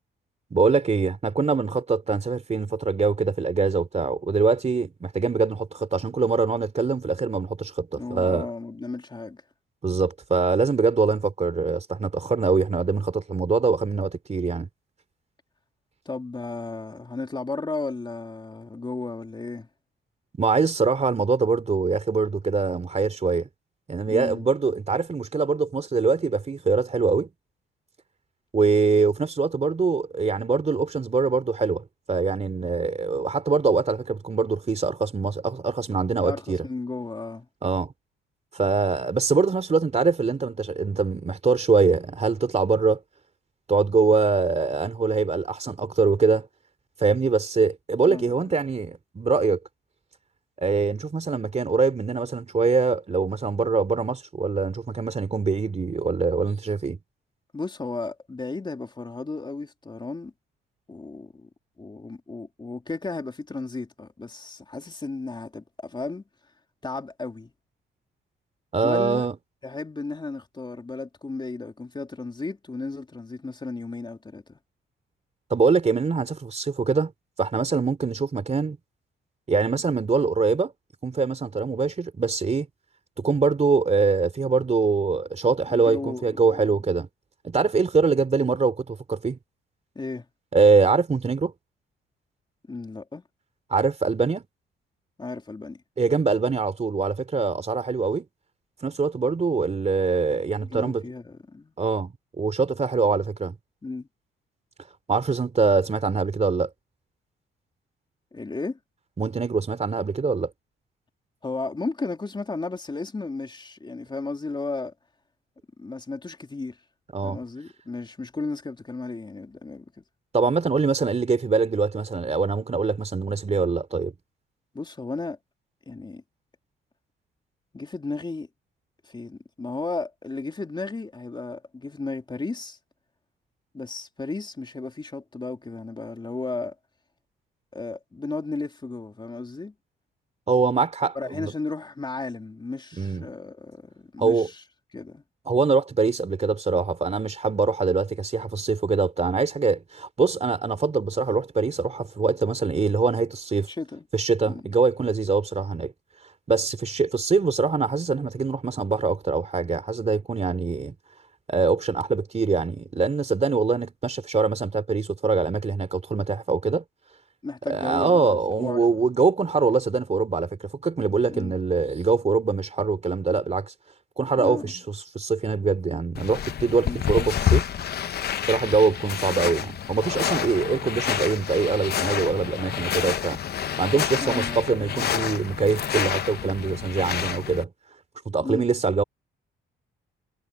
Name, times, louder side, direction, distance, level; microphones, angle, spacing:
voice 1, 0.5-8.5 9.8-14.7 20.4-23.5 23.9-27.3 28.5-36.6 37.6-37.9 38.5-43.0 43.7-46.5 47.0-49.6 50.6-57.0 68.7-69.3 75.5-77.1 77.4-78.8 79.5-80.7 81.0-82.7 83.2-87.1 87.4-89.4 90.5-91.5 93.7-94.4 96.0-98.2 98.8-101.0 101.8-103.5 105.1-106.7 109.2-110.5 117.1-117.4 120.3-124.1 140.5-141.5 143.0-143.2 144.2-144.5 145.5-153.7 154.1-155.9 156.5-160.9 161.5-166.8 167.7-173.7 174.2-177.7 178.4-183.4 183.8-187.7 188.2-189.0, right 4 dB, 35° right, 3.2 m, -23 dB
voice 2, 7.9-9.4 16.0-19.7 24.1-24.5 36.2-37.5 48.0-48.5 57.5-60.3 60.9-61.5 61.8-66.2 66.8-67.5 68.8-69.2 69.6-74.6 85.7-86.7 89.9-90.2 92.7-93.2 95.2-95.8 100.6-101.7 103.8-104.1 108.3-108.8 111.4-114.9 115.8-116.8 117.2-120.0 124.7-125.4 125.9-126.2 127.7-128.5 129.0-132.8 133.7-136.7 137.7-139.7 141.1-144.6 144.9-145.2 153.7-154.1 154.4-154.6 167.4-168.8 171.3-171.6 174.4-174.8 176.8-177.0 184.2-184.6 188.4-188.7, left 3 dB, 25° left, 3.2 m, -34 dB
sound 1, 176.1-187.6, left 9 dB, 55° left, 0.9 m, -28 dB
cardioid pair, 90°, 20 cm